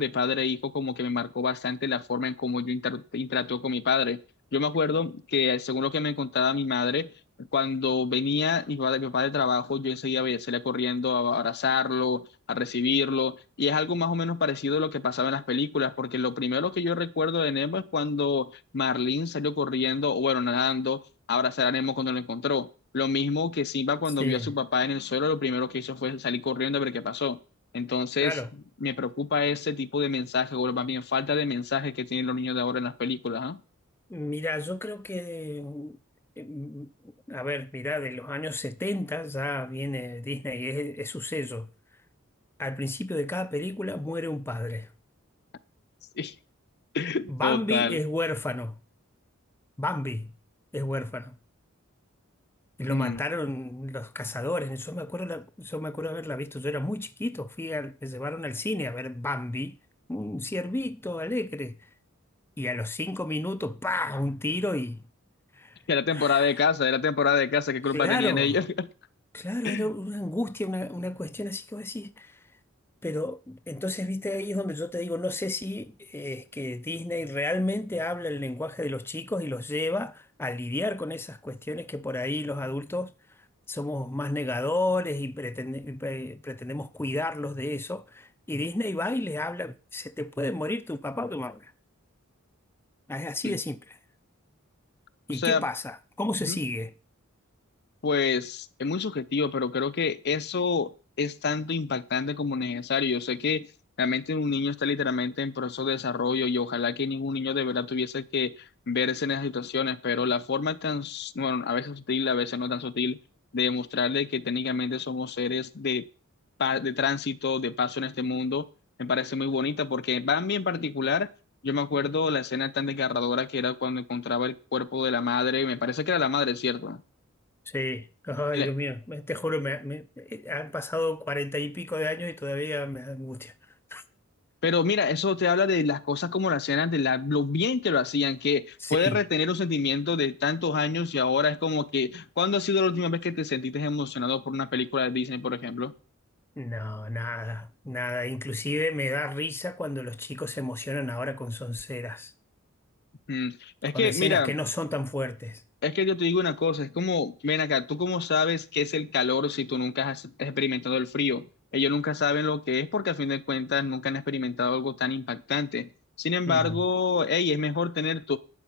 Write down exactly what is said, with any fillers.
de padre e hijo como que me marcó bastante la forma en cómo yo inter interactúo con mi padre. Yo me acuerdo que, según lo que me contaba mi madre, cuando venía mi papá, mi papá de trabajo, yo enseguida salía corriendo a abrazarlo, a recibirlo, y es algo más o menos parecido a lo que pasaba en las películas, porque lo primero que yo recuerdo de Nemo es cuando Marlene salió corriendo, o bueno, nadando, a abrazar a Nemo cuando lo encontró. Lo mismo que Simba cuando sí. vio a su papá en el suelo, lo primero que hizo fue salir corriendo a ver qué pasó. Entonces, claro. me preocupa ese tipo de mensaje, o más bien falta de mensaje que tienen los niños de ahora en las películas, ¿eh? Mira, yo creo que, a ver, mira, de los años setenta ya viene Disney, es, es su sello. Al principio de cada película muere un padre. Sí. Bambi Total. es huérfano. Bambi es huérfano. Y lo mm. mataron los cazadores. Yo me acuerdo, yo me acuerdo haberla visto. Yo era muy chiquito. Fui a, me llevaron al cine a ver Bambi, un ciervito alegre. Y a los cinco minutos, ¡pah! Un tiro y... Era temporada de casa, era temporada de casa. ¿Qué culpa claro, tenían ellos? Claro, era una angustia, una, una cuestión así que voy a decir. Pero entonces, viste, ahí es donde yo te digo, no sé si es eh, que Disney realmente habla el lenguaje de los chicos y los lleva a lidiar con esas cuestiones que por ahí los adultos somos más negadores y pretende, pretendemos cuidarlos de eso. Y Disney va y les habla, se te puede morir tu papá o tu mamá. Es así sí. de simple. ¿Y o sea, qué pasa? ¿Cómo se sigue? Pues es muy subjetivo, pero creo que eso es tanto impactante como necesario. Yo sé que realmente un niño está literalmente en proceso de desarrollo y ojalá que ningún niño de verdad tuviese que verse en esas situaciones, pero la forma tan, bueno, a veces sutil, a veces no tan sutil, de demostrarle que técnicamente somos seres de, de tránsito, de paso en este mundo, me parece muy bonita, porque Bambi en particular... Yo me acuerdo la escena tan desgarradora que era cuando encontraba el cuerpo de la madre. Me parece que era la madre, ¿cierto? Sí. Ay, Dios mío. Te juro, me, me, han pasado cuarenta y pico de años y todavía me da angustia. Pero mira, eso te habla de las cosas como la escena, de la, lo bien que lo hacían, que sí. puedes retener un sentimiento de tantos años y ahora es como que... ¿Cuándo ha sido la última vez que te sentiste emocionado por una película de Disney, por ejemplo? No, nada, nada. Inclusive me da risa cuando los chicos se emocionan ahora con sonceras. Mm. Es con que, mira, que no son tan fuertes. Es que yo te digo una cosa, es como, ven acá, ¿tú cómo sabes qué es el calor si tú nunca has experimentado el frío? Ellos nunca saben lo que es porque a fin de cuentas nunca han experimentado algo tan impactante. Sin embargo, mm. hey, es mejor tener tu...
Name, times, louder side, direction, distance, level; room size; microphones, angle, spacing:
voice 1, 0.0-4.2 4.5-7.1 7.5-21.0 21.3-22.7 22.9-27.4 27.7-28.3 28.8-33.6 46.2-46.3 46.9-48.0 52.9-53.2 65.9-68.9 69.6-69.9 93.4-93.6 95.3-95.6 96.5-96.6 98.0-103.7 104.0-113.2 113.5-116.1 116.6-118.6 119.0-121.3 121.6-127.0 128.5-128.7 134.6-145.9 153.3-154.6 155.8-161.5 161.7-165.9 166.2-168.4, left 5 dB, 50° left, 0.7 m, -27 dB
voice 2, 24.2-24.5 28.2-28.5 34.1-36.0 36.4-36.9 37.3-41.7 42.6-44.9 47.3-48.8 49.8-50.3 50.7-51.4 52.8-59.8 60.1-61.8 62.6-65.0 65.5-65.8 66.1-66.5 67.9-68.6 69.3-72.4 73.0-83.1 83.7-91.7 93.1-94.0 95.3-96.9 127.7-133.5 133.9-134.0 138.8-139.2 146.6-152.3 153.9-155.6 166.5-166.8, left 2 dB, 10° left, 0.5 m, -32 dB
12.0 x 8.9 x 5.8 m
head